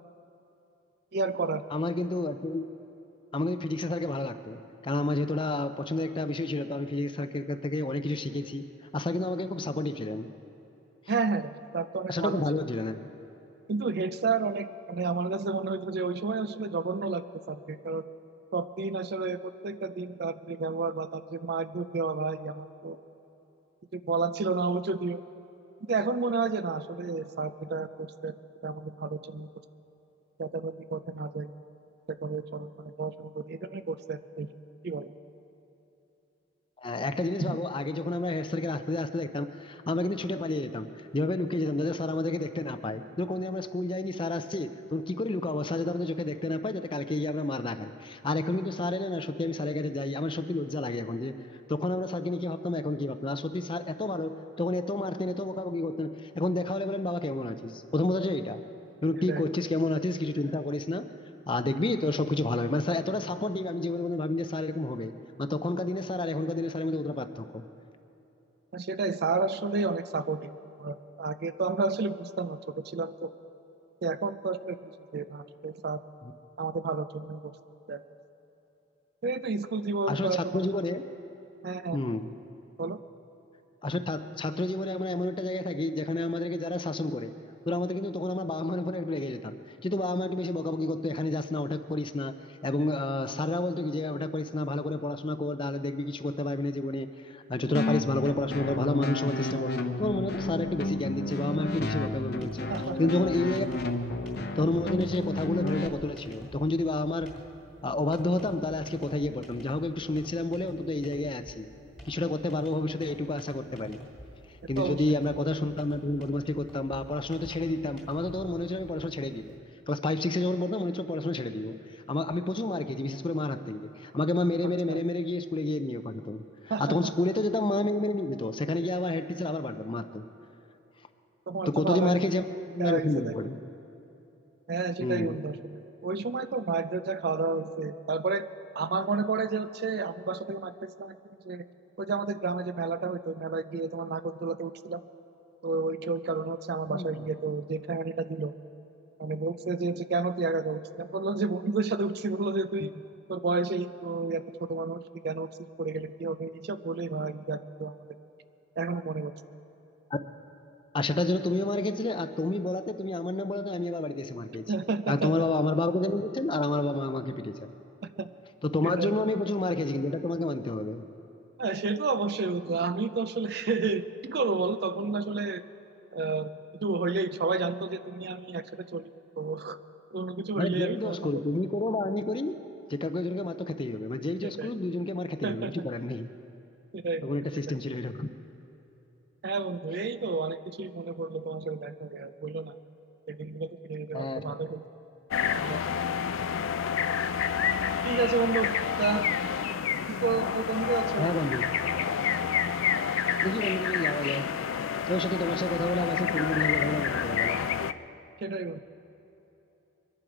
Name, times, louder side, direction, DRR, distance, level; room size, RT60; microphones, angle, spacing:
voice 1, 1.1-1.6 11.1-12.4 13.7-18.1 18.5-23.0 23.9-25.2 25.9-28.3 28.6-29.5 30.4-31.5 32.1-34.5 34.8-35.1 37.4-37.6 59.3-59.4 68.7-70.5 70.8-72.6 72.8-73.3 74.0-74.8 75.1-76.0 76.6-77.5 77.9-78.0 79.2-80.6 81.6-82.0 82.8-83.0 102.7-103.0 114.8-115.0 124.9-125.0 126.7-127.0 131.5-132.2 132.8-133.3 134.7-138.5 138.8-141.2 141.4-141.6 142.0-145.0 145.6-148.5 149.2-152.9 153.3-154.4 154.7-155.5 155.8-158.0 158.8-159.3 164.7-165.4 168.2-168.3 168.8-169.2 171.6-175.6 176.1-179.1 179.4-179.8 180.1-181.2 184.4-184.7 185.4-185.7 186.9-187.3 187.7-187.8 189.4-192.7 193.3-194.8 195.5-196.0 198.0-199.3 200.1-201.3 208.4-208.8, right 4 dB, 50° right, 13 dB, 0.4 m, -31 dB
voice 2, 1.7-2.6 3.3-8.7 8.9-10.3 12.1-13.1 36.8-58.6 59.0-61.1 61.5-65.1 65.4-67.6 76.2-76.3 80.1-81.0 81.9-82.3 83.8-87.3 87.7-89.6 89.8-102.7 103.0-103.7 104.6-107.4 107.8-111.7 112.0-114.0 114.7-119.5 119.9-130.2 131.7-132.5 132.7-133.6 135.0-135.4 146.9-147.3 152.8-152.9 160.9-164.7 165.1-167.7 168.6-171.0 180.6-182.5 182.9-186.3 187.2-188.3 194.1-194.4 201.2-201.6 203.4-204.5 205.1-207.6, left 2 dB, 25° left, 10 dB, 0.5 m, -30 dB
sound 1, 97.7-105.9, left 2 dB, 50° left, 0.8 m, -32 dB
sound 2, 101.6-119.6, left 1 dB, ahead, 1.9 m, -49 dB
sound 3, 195.3-207.9, left 8 dB, 80° left, 0.4 m, -28 dB
23.5 x 11.0 x 5.0 m, 3.0 s
head